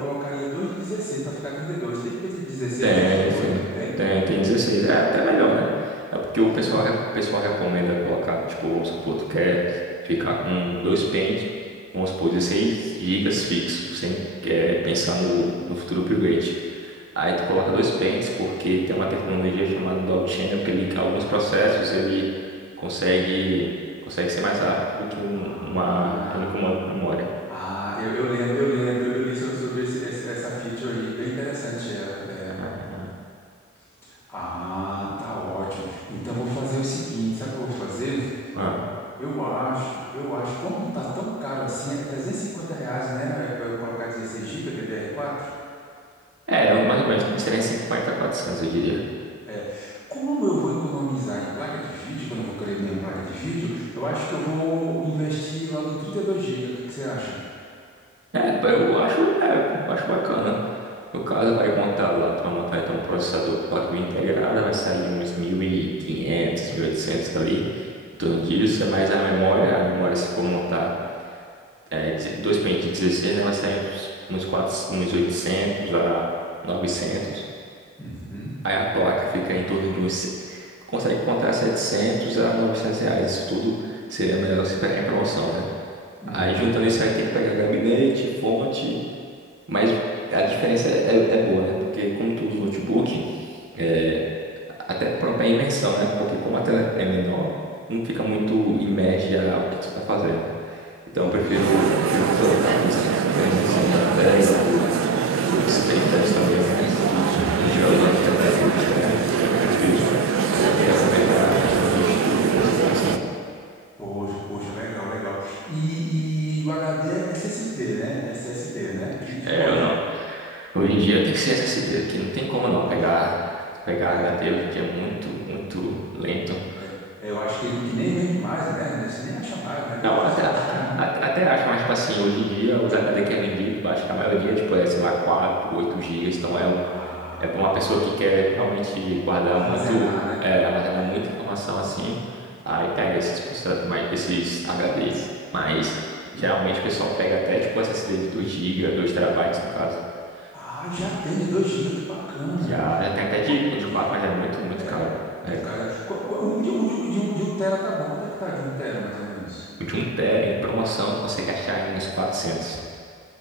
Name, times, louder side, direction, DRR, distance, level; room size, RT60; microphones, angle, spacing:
voice 1, 0.0-3.9 6.6-6.8 21.1-21.3 25.4-26.4 27.5-32.5 34.1-38.3 39.2-45.5 49.4-57.4 78.0-78.5 86.2-86.8 101.1-101.4 107.2-107.6 110.8-111.0 114.0-119.9 122.8-123.0 124.0-124.3 126.0-126.1 126.8-126.9 127.2-131.0 136.9-137.6 139.5-140.4 140.9-141.1 150.5-152.7 153.5-154.0 154.8-155.0 155.4-159.7, right 1 dB, 15° left, -9 dB, 1.6 m, -28 dB
voice 2, 2.8-3.6 4.0-6.0 6.3-11.3 11.9-14.2 14.4-22.2 22.8-23.7 24.1-27.3 32.6-33.1 38.6-38.9 46.5-49.0 58.3-60.5 61.3-67.9 68.2-70.9 71.9-76.2 76.6-77.4 78.6-85.6 86.3-89.0 89.7-90.0 90.3-93.2 93.7-94.2 95.0-97.5 97.9-100.9 101.1-103.0 103.4-104.9 105.5-110.0 110.5-113.2 119.4-126.9 130.0-137.0 137.4-140.1 140.4-142.4 142.6-145.3 145.5-146.0 146.3-149.5 149.7-150.0 152.5-155.1 155.4-155.6 159.9-162.8, right 1 dB, 65° right, -1 dB, 1.1 m, -23 dB
sound 1, 101.5-113.2, right 6 dB, 85° right, 0.3 m, -22 dB
8.5 x 8.3 x 2.6 m, 2.1 s
head